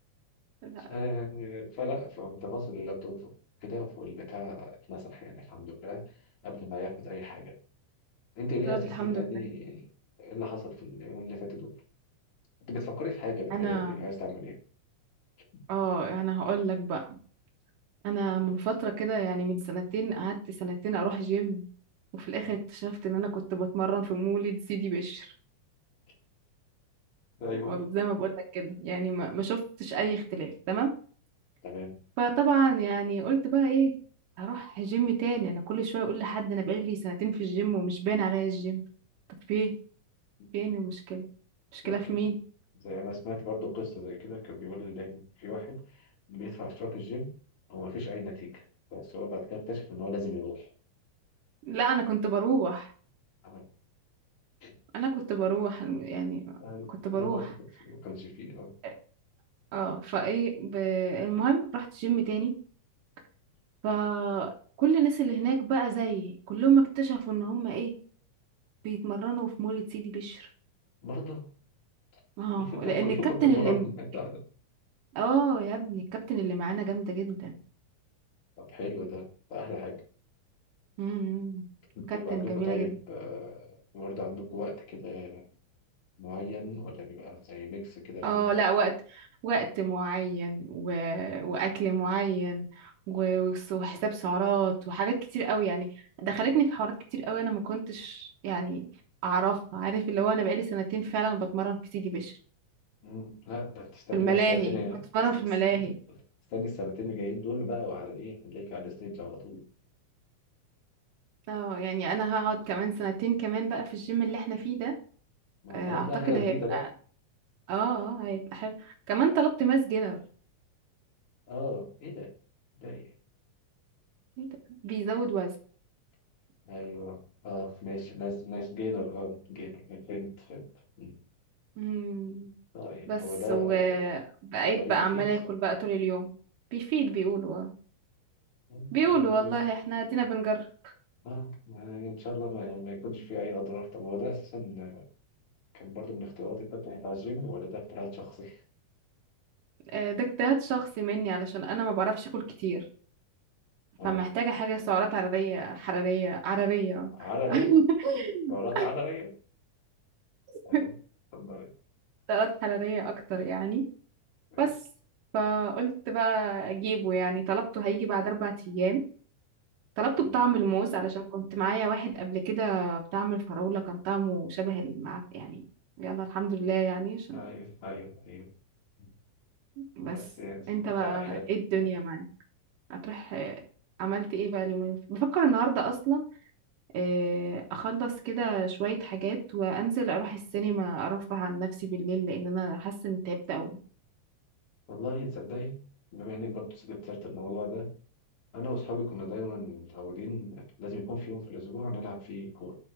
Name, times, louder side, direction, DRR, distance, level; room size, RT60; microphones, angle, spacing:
voice 1, 0.9-3.3 3.6-6.0 6.4-7.5 8.4-9.9 10.2-11.7 12.6-14.6 22.4-22.5 27.4-27.8 31.6-32.0 41.8-42.3 42.8-45.8 46.3-47.3 47.7-48.6 48.9-50.7 53.4-53.6 54.6-54.7 56.6-57.5 57.8-58.7 71.0-71.5 72.6-74.4 78.6-80.0 82.1-85.5 86.2-88.5 93.9-94.0 103.0-105.0 105.7-105.9 106.5-109.6 115.6-116.9 121.5-122.3 122.7-123.1 126.7-130.6 131.0-131.1 132.7-134.1 134.7-135.3 138.7-139.6 141.2-145.0 145.7-148.6 154.0-154.3 157.2-157.7 158.5-159.3 160.6-160.9 161.3-161.7 164.5-164.6 170.2-170.3 177.3-178.5 179.0-179.1 180.0-181.5 194.9-195.8 196.1-197.9 198.5-202.8, left 2 dB, 45° left, -3 dB, 3.1 m, -37 dB
voice 2, 8.7-9.5 13.5-14.0 15.7-17.2 18.0-21.6 22.1-25.3 27.6-30.9 32.2-34.0 34.4-38.8 39.5-39.7 40.5-41.3 41.7-42.4 51.7-52.9 54.9-56.4 56.9-57.5 58.8-58.9 59.7-62.5 63.8-64.5 64.8-67.9 68.8-70.5 72.4-73.2 73.4-73.8 75.1-77.6 81.0-81.7 82.1-82.9 88.2-95.9 96.2-98.9 99.2-102.3 104.1-104.8 105.1-105.9 111.5-114.9 115.7-116.9 117.7-118.7 119.1-120.2 124.4-124.5 124.8-125.5 131.8-132.5 133.1-133.2 133.5-136.3 136.7-137.7 138.9-140.7 149.9-152.8 154.0-157.1 157.5-158.9 160.7-160.8 162.3-163.8 164.6-164.7 165.3-169.0 170.0-175.6 176.0-177.5 180.0-180.2 180.7-182.3 182.9-183.6 184.0-186.2 186.9-193.8, right 6 dB, 85° right, -1 dB, 2.8 m, -29 dB
6.3 x 6.2 x 4.9 m, 0.42 s
omnidirectional pair, 3.7 m